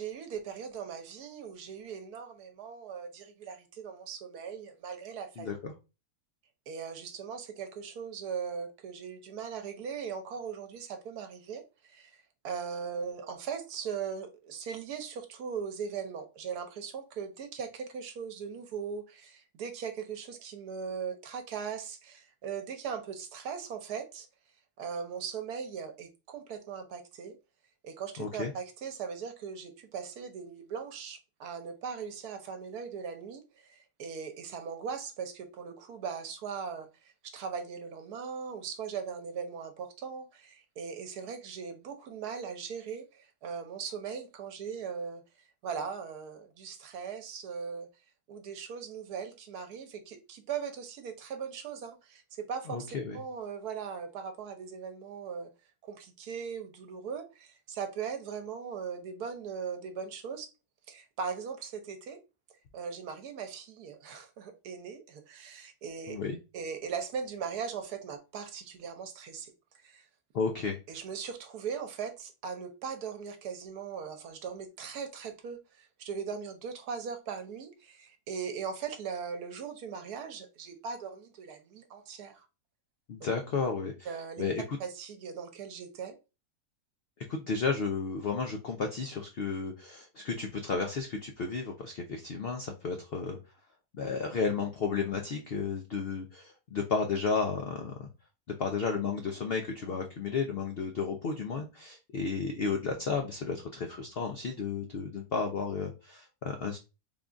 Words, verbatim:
J'ai eu des périodes dans ma vie où j'ai eu énormément, heu, d'irrégularités dans mon sommeil, malgré la fatigue D'accord. et heu, justement, c'est quelque chose, heu, que j'ai eu du mal à régler et encore aujourd'hui, ça peut m'arriver. Heu, en fait, heu, c'est lié surtout aux événements. J'ai l'impression que dès qu'il y a quelque chose de nouveau, dès qu'il y a quelque chose qui me tracasse, heu, dès qu'il y a un peu de stress, en fait, heu, mon sommeil est complètement impacté et quand je te dis OK. impacté, ça veut dire que j'ai pu passer des nuits blanches à ne pas réussir à fermer l'œil de la nuit et et ça m'angoisse parce que pour le coup, bah, soit, heu, je travaillais le lendemain ou soit j'avais un événement important et et c'est vrai que j'ai beaucoup de mal à gérer, heu, mon sommeil quand j'ai, heu, voilà, heu, du stress, heu, ou des choses nouvelles qui m'arrivent et qui qui peuvent être aussi des très bonnes choses, hein. C'est pas OK, oui. forcément, heu, voilà, par rapport à des événements, heu, compliqués ou douloureux. Ça peut être vraiment, heu, des bonnes, heu, des bonnes choses. Par exemple, cet été, heu, j'ai marié ma fille aînée et Oui. et et la semaine du mariage, en fait, m'a particulièrement stressée. OK. Et je me suis retrouvée, en fait, à ne pas dormir quasiment, heu, enfin, je dormais très, très peu. Je devais dormir deux trois heures par nuit et et en fait, le le jour du mariage, j'ai pas dormi de la nuit entière. D'accord, oui. Heu, Mais l'état écoute de fatigue dans lequel j'étais. écoute, déjà, je vraiment, je compatis sur ce que ce que tu peux traverser, ce que tu peux vivre, parce qu'effectivement, ça peut être, heu, bah, réellement problématique, heu, de de par déjà, heu, de par déjà le manque de sommeil que tu vas accumuler, le manque de de repos du moins et et au-delà de ça, bah, ça doit être très frustrant aussi de de de ne pas avoir, heu, un un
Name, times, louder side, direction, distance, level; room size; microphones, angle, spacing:
voice 1, 0.0-5.5 6.7-24.3 24.8-27.4 27.8-45.2 45.6-47.9 48.3-55.5 55.8-60.5 60.9-62.2 62.7-66.2 66.5-70.0 70.9-82.4 84.0-84.4 84.8-86.2, right 6 dB, 70° right, 1.2 m, -39 dB
voice 2, 5.4-5.7 28.2-28.5 52.7-53.2 66.1-66.4 70.3-70.8 83.1-83.9 84.4-84.6 87.3-93.4 93.9-98.1 98.6-106.8, left 5 dB, 85° left, 0.5 m, -33 dB
3.7 x 2.4 x 3.7 m
omnidirectional pair, 1.7 m